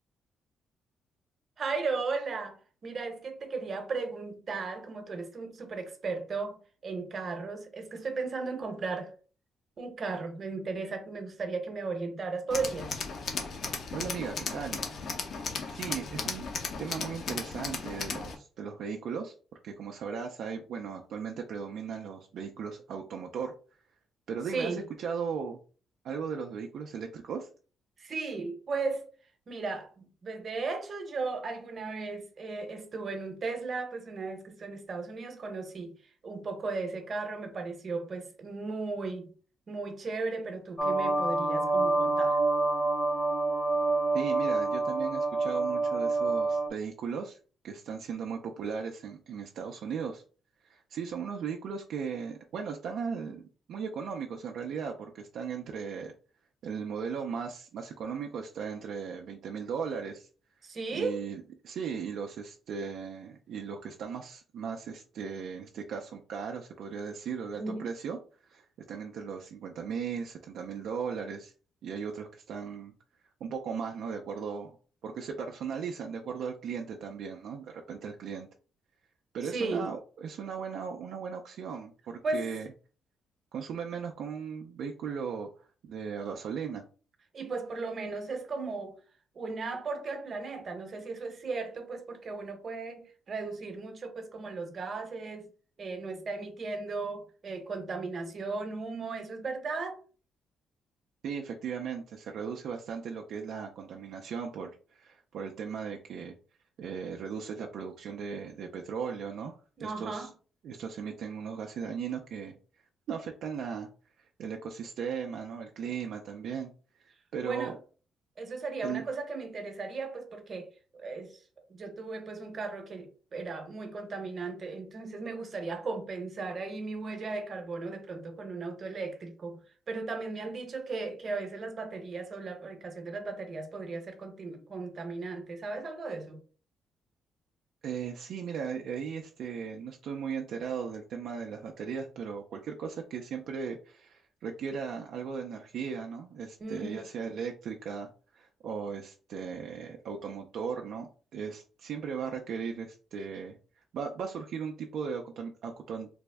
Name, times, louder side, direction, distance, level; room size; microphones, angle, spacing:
voice 1, 1.6-2.6 2.8-9.1 9.8-12.9 24.5-24.8 28.0-29.0 29.5-35.9 36.2-39.3 39.7-42.4 60.6-61.2 67.6-67.9 79.4-79.9 82.2-82.5 87.3-89.0 89.3-95.5 95.8-100.0 109.8-110.3 117.4-117.7 118.4-120.7 120.9-121.4 121.7-129.6 129.9-136.4 146.6-147.0, right 4 dB, 45° right, 0.8 m, -36 dB
Tools, 12.5-18.3, left 4 dB, 60° left, 0.7 m, -36 dB
voice 2, 13.9-14.8 15.7-16.4 16.8-19.3 19.6-23.5 24.3-25.6 26.0-27.5 44.1-47.4 47.6-50.2 50.6-53.4 53.7-56.1 56.6-60.3 60.9-71.5 71.8-72.9 73.4-74.8 75.0-78.5 79.3-82.7 83.5-86.8 101.2-106.3 106.8-110.3 110.6-112.6 113.1-113.9 114.2-116.7 117.0-117.7 118.8-119.0 137.8-156.1, right 6 dB, 70° right, 0.4 m, -37 dB
sound 1, 40.8-46.7, right 3 dB, 10° left, 0.7 m, -27 dB
3.3 x 2.0 x 3.4 m
cardioid pair, 90°, 0 cm